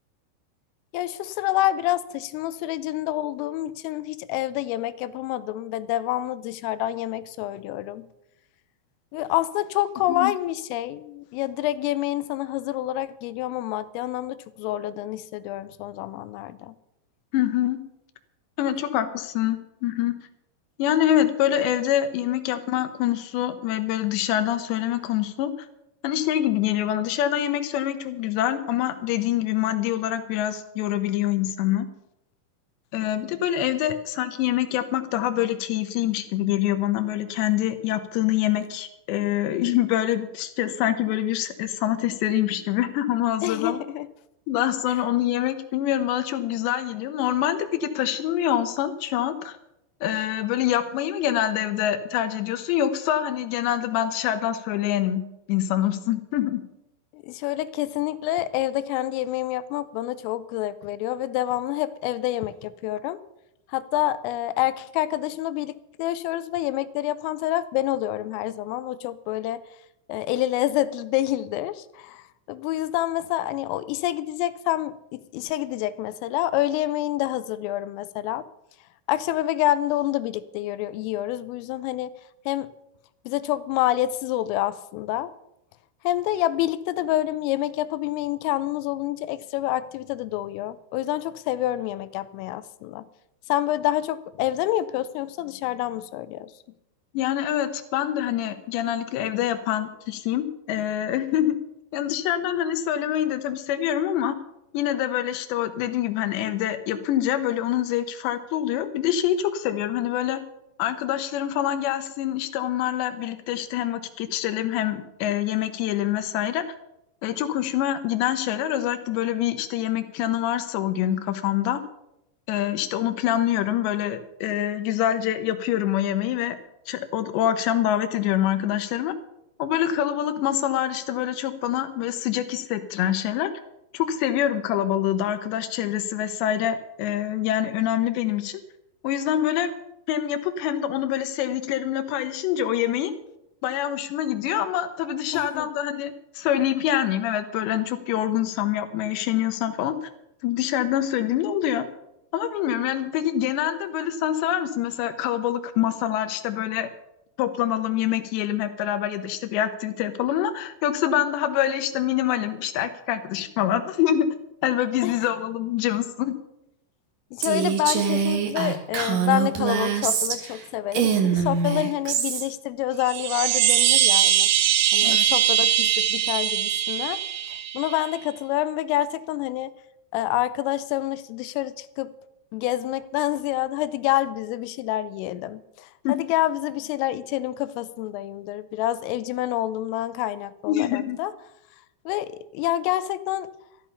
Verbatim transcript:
Ya, şu sıralar biraz taşınma sürecinde olduğum için hiç evde yemek yapamadım ve devamlı dışarıdan yemek söylüyorum. Ve aslında çok Hı hı. kolay bir şey. Ya, direkt yemeğin sana hazır olarak geliyor ama maddi anlamda çok zorladığını hissediyorum son zamanlarda. Hı hı. Evet, çok haklısın. Hı hı. Yani, evet, böyle, evde yemek yapma konusu ve, böyle, dışarıdan söyleme konusu, hani, şey gibi geliyor bana, dışarıdan yemek söylemek çok güzel ama dediğin gibi maddi olarak biraz yorabiliyor insanı. Eee, bir de, böyle, evde sanki yemek yapmak daha, böyle, keyifliymiş gibi geliyor bana. Böyle, kendi yaptığını yemek, eee, böyle, işte, sanki, böyle, bir s sanat eseriymiş gibi onu hazırlamak. Daha sonra onu yemek, bilmiyorum, bana çok güzel geliyor. Normalde peki taşınmıyor olsan şu an, eee, böyle, yapmayı mı genelde evde tercih ediyorsun yoksa, hani, genelde ben dışarıdan söyleyen insanı mısın? Şöyle, kesinlikle evde kendi yemeğimi yapmak bana çok zevk veriyor ve devamlı hep evde yemek yapıyorum. Hatta, eee, erkek arkadaşımla birlikte yaşıyoruz ve yemekleri yapan taraf ben oluyorum her zaman. O çok, böyle, eee, eli lezzetli değildir. Bu yüzden mesela, hani, o işe gideceksem i işe gidecek mesela, öğle yemeğini de hazırlıyorum mesela. Akşam eve geldiğinde onu da birlikte yoruyo yiyoruz. Bu yüzden, hani, hem bize çok maliyetsiz oluyor aslında hem de ya, birlikte de böyle bir yemek yapabilme imkânımız olunca ekstra bir aktivite de doğuyor. O yüzden çok seviyorum yemek yapmayı aslında. Sen böyle daha çok evde mi yapıyorsun yoksa dışarıdan mı söylüyorsun? Yani, evet, ben de, hani, genellikle evde yapan kişiyim. Eee, yani, dışarıdan, hani, söylemeyi de tabii seviyorum ama yine de, böyle, işte, o dediğim gibi, hani, evde yapınca, böyle, onun zevki farklı oluyor. Bir de şeyi çok seviyorum, hani, böyle, arkadaşlarım falan gelsin, işte, onlarla birlikte, işte, hem vakit geçirelim hem, eee, yemek yiyelim vesaire. Eee, çok hoşuma giden şeyler. Özellikle, böyle, bir, işte, yemek planı varsa o gün kafamda, Eee, işte, onu planlıyorum. Böyle, eee, güzelce yapıyorum o yemeği ve ç o o akşam davet ediyorum arkadaşlarımı. O, böyle, kalabalık masalar, işte, böyle, çok bana, böyle, sıcak hissettiren şeyler. Çok seviyorum kalabalığı da, arkadaş çevresi vesaire eee, yani, önemli benim için. O yüzden, böyle, hem yapıp hem de onu, böyle, sevdiklerimle paylaşınca o yemeği bayağı hoşuma gidiyor ama tabii dışarıdan da, hani, söyleyip yer miyim? Evet, böyle, hani, çok yorgunsam, yapmaya üşeniyorsam falan tabii dışarıdan söylediğimde oluyor. Ama bilmiyorum, yani, peki genelde, böyle, sen sever misin? Mesela kalabalık masalar, işte, böyle, toplanalım, yemek yiyelim hep beraber ya da, işte, bir aktivite yapalım mı? Yoksa ben daha, böyle, işte, minimalim, işte, erkek arkadaşım falan. Hani, böyle, biz bize olalımcı mısın? Şöyle, ben D J kesinlikle, eee, ben de kalabalık sofraları Iconoblast çok severim. in Çünkü the sofraların, hani, mix. birleştirici özelliği vardır denilir ya, hani. Hani, Evet. sofrada küslük biter gibisinden. Buna ben de katılıyorum ve gerçekten, hani, eee, arkadaşlarımla, işte, dışarı çıkıp gezmekten ziyade "Hadi gel bize bir şeyler yiyelim. Hadi gel bize bir şeyler içelim." kafasındayımdır. Biraz evcimen olduğumdan kaynaklı olarak da ve ya, gerçekten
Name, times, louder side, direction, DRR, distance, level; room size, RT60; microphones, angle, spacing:
voice 1, 0.9-8.1 9.1-16.8 43.4-44.1 57.1-63.2 63.7-69.6 70.1-78.5 79.1-82.1 82.5-82.7 83.3-85.3 86.0-93.1 93.5-96.5 145.3-145.7 165.0-165.2 167.3-174.5 174.9-177.2 177.7-179.7 180.1-182.1 182.5-191.3 192.1-193.5, left 14 dB, 90° left, 14 dB, 3.3 m, -27 dB
voice 2, 17.3-17.8 18.6-20.1 20.8-25.5 26.0-31.9 32.9-43.8 44.5-49.6 50.0-56.6 97.1-101.6 101.9-104.4 104.7-110.4 110.8-116.6 117.2-121.8 122.5-126.6 126.9-129.1 129.6-133.5 133.9-138.6 139.0-139.7 140.1-143.1 143.6-150.1 150.4-151.9 152.3-156.9 157.4-164.3 164.6-166.3 175.0-175.3 186.0-186.1 190.7-191.2, left 12 dB, 75° left, 9 dB, 3.0 m, -25 dB
Female speech woman speaking, 167.4-170.6 170.9-172.5, right 7 dB, 60° right, 2.5 m, -24 dB
sound 1, 173.0-178.1, right 11 dB, 80° right, 3.4 m, -21 dB
13.5 x 13.0 x 5.7 m, 0.85 s
omnidirectional pair, 5.7 m